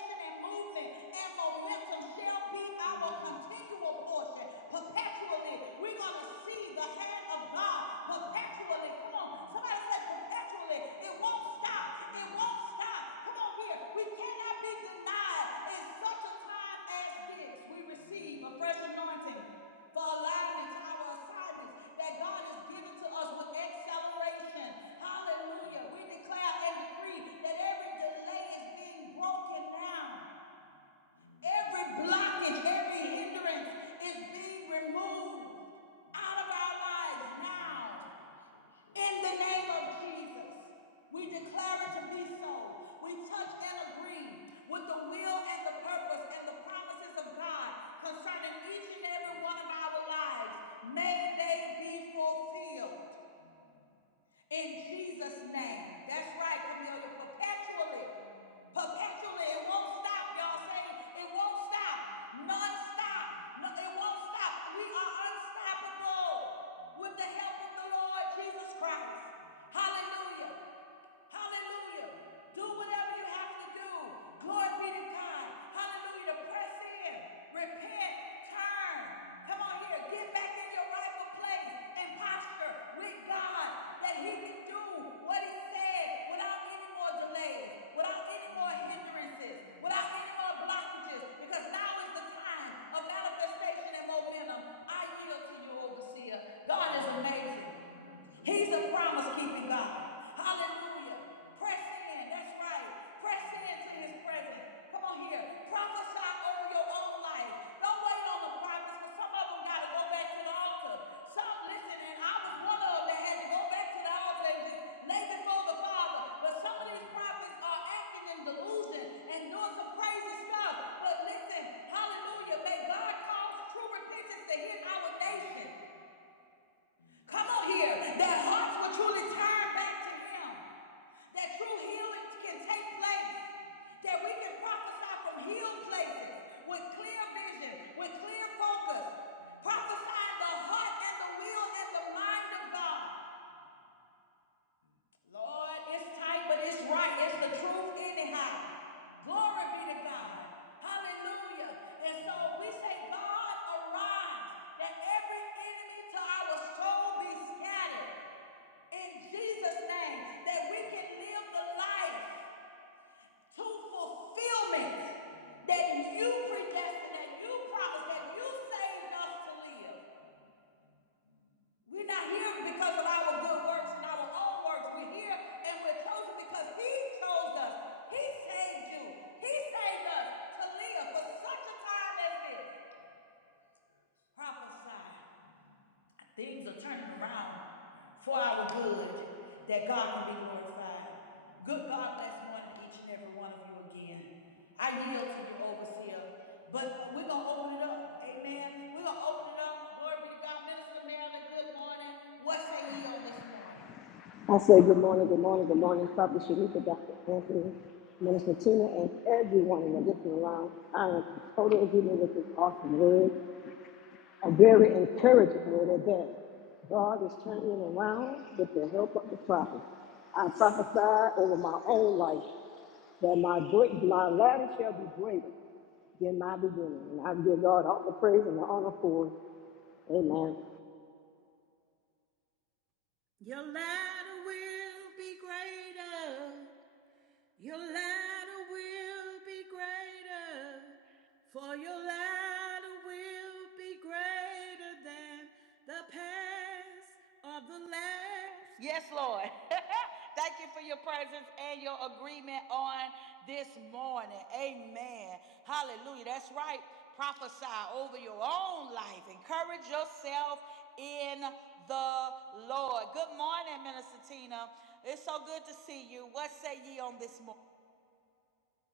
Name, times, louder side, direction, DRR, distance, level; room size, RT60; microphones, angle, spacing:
voice 1, 0.0-19.5 19.9-30.2 31.2-35.5 36.1-38.1 38.9-40.5 41.1-44.4 44.7-50.5 50.8-53.0 54.5-66.5 67.0-69.1 69.7-70.5 71.3-72.1 72.5-77.2 77.5-78.2 78.4-101.2 101.6-102.9 103.2-104.6 104.9-107.5 107.8-125.7 127.1-130.6 131.2-133.3 133.9-139.1 139.4-143.1 145.3-148.7 149.1-150.5 150.8-154.5 154.8-158.1 158.9-162.2 163.5-170.0 171.9-177.7 178.1-179.1 179.4-180.3 180.6-182.6 184.4-185.2 185.7-185.8 186.4-187.6 187.9-191.1 191.5-194.3 194.8-196.3 196.7-203.8 208.2-208.5, left 5 dB, 70° left, 5 dB, 1.4 m, -36 dB
voice 2, 203.4-207.0 207.3-207.8 208.2-213.3 213.6-213.8 214.4-216.3 216.9-219.8 220.3-222.5 223.2-225.4 226.2-229.3 230.1-230.5, left 13 dB, 35° left, 12 dB, 0.3 m, -27 dB
voice 3, 233.4-236.7 237.6-241.0 241.5-245.5 245.9-247.0 247.4-256.8 257.2-267.5, right 10 dB, 35° right, 13 dB, 0.5 m, -40 dB
14.0 x 9.2 x 7.8 m, 2.7 s
figure-of-eight pair, 90°, 0 cm